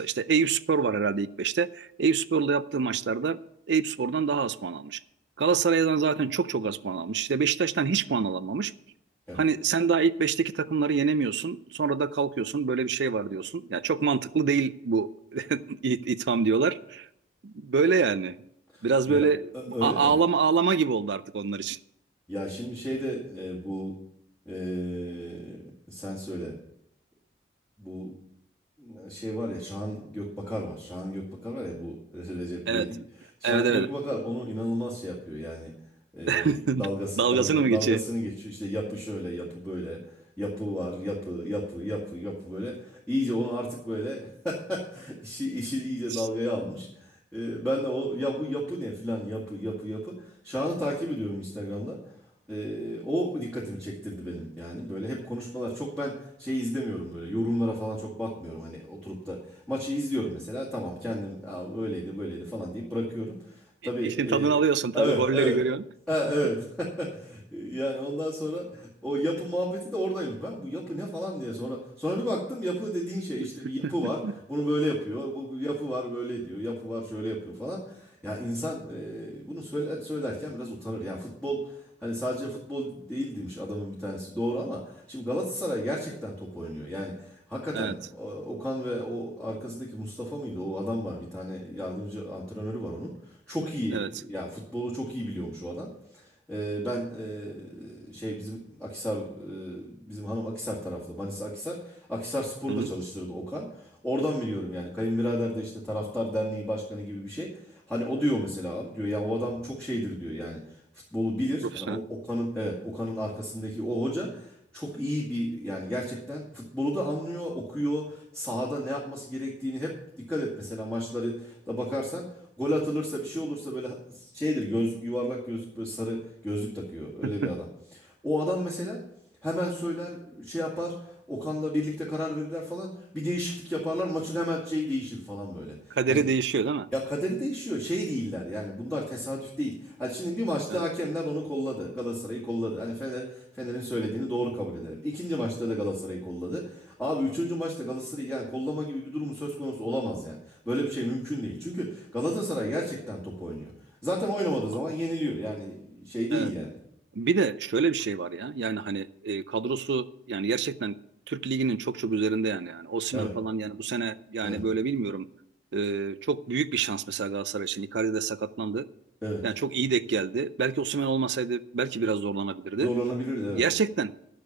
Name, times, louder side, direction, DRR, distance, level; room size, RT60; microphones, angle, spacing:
voice 1, 0.0-3.4 3.7-5.0 5.4-8.7 9.3-17.1 17.4-18.4 18.8-21.8 32.7-32.9 33.4-33.9 36.3-36.9 37.2-38.0 46.1-46.3 64.0-65.8 73.8-73.9 74.2-74.3 87.7-87.9 93.9-94.1 102.7-102.9 111.9-112.0 127.2-127.5 136.0-136.9 140.7-140.8 156.3-156.5 157.2-161.0 161.3-165.3 165.7-168.9 169.4-172.9 173.5-174.1, right 5 dB, 75° right, 16 dB, 0.5 m, -26 dB
voice 2, 18.7-19.2 19.5-20.2 22.3-23.9 24.5-26.6 27.8-28.1 28.8-32.9 33.4-35.7 36.1-40.0 40.4-52.0 52.5-64.7 64.9-65.6 66.1-74.2 74.5-110.8 111.1-119.9 120.3-127.7 127.9-129.0 129.4-136.2 136.9-153.7 154.0-156.7 163.1-163.3 164.4-164.6 169.2-169.4 172.8-173.6, equal, 5° left, -7 dB, 2.0 m, -32 dB
10.5 x 6.8 x 7.2 m, 0.76 s
head